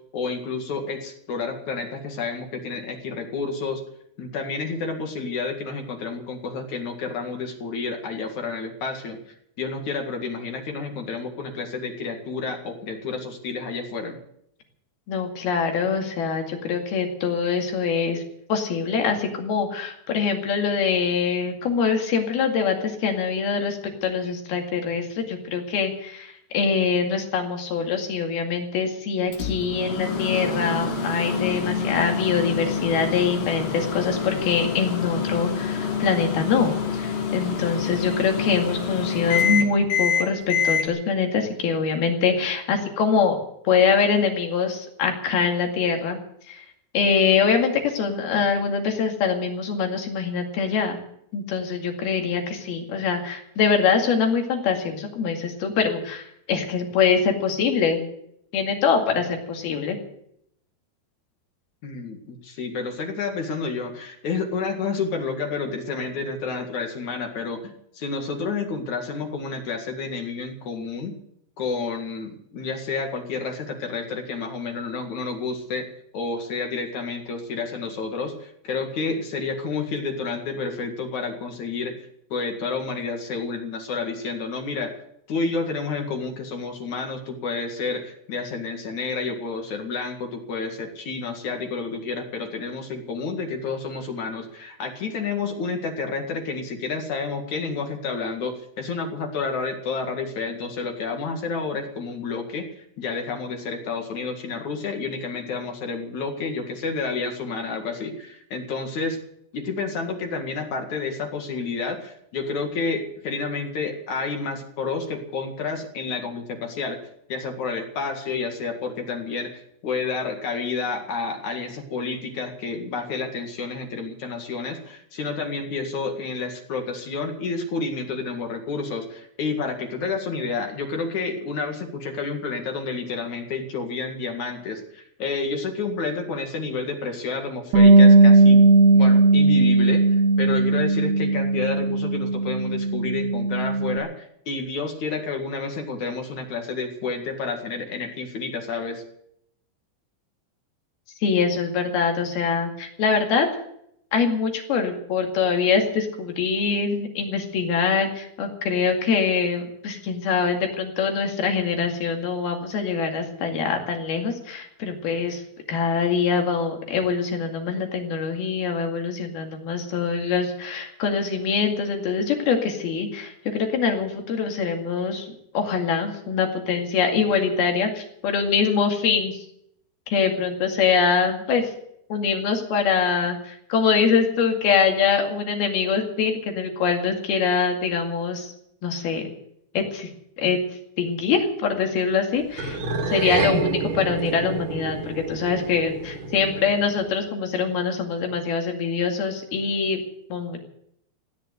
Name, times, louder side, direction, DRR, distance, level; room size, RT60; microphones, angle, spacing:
voice 1, 0.1-3.8 4.2-14.2 61.8-71.1 71.6-82.0 82.3-84.9 85.3-109.2 109.5-117.0 117.3-149.0, left 4 dB, 50° left, 4 dB, 3.0 m, -30 dB
voice 2, 15.1-18.2 18.5-43.4 43.7-46.2 46.5-46.7 46.9-51.0 51.3-58.1 58.5-60.0 151.2-153.5 154.1-165.4 165.7-179.4 180.1-181.7 182.1-188.5 188.8-189.3 189.7-190.1 190.4-190.6 191.0-192.8 193.1-200.0 200.3-200.6, left 6 dB, 70° left, 3 dB, 4.1 m, -24 dB
Microwave oven, 29.3-40.9, left 6 dB, 90° left, 4.5 m, -26 dB
Bass guitar, 137.7-144.0, right 2 dB, 80° right, 4.1 m, -16 dB
sound 1, 192.5-197.1, right 4 dB, 50° right, 2.9 m, -28 dB
16.5 x 10.0 x 8.2 m, 0.72 s
omnidirectional pair, 4.7 m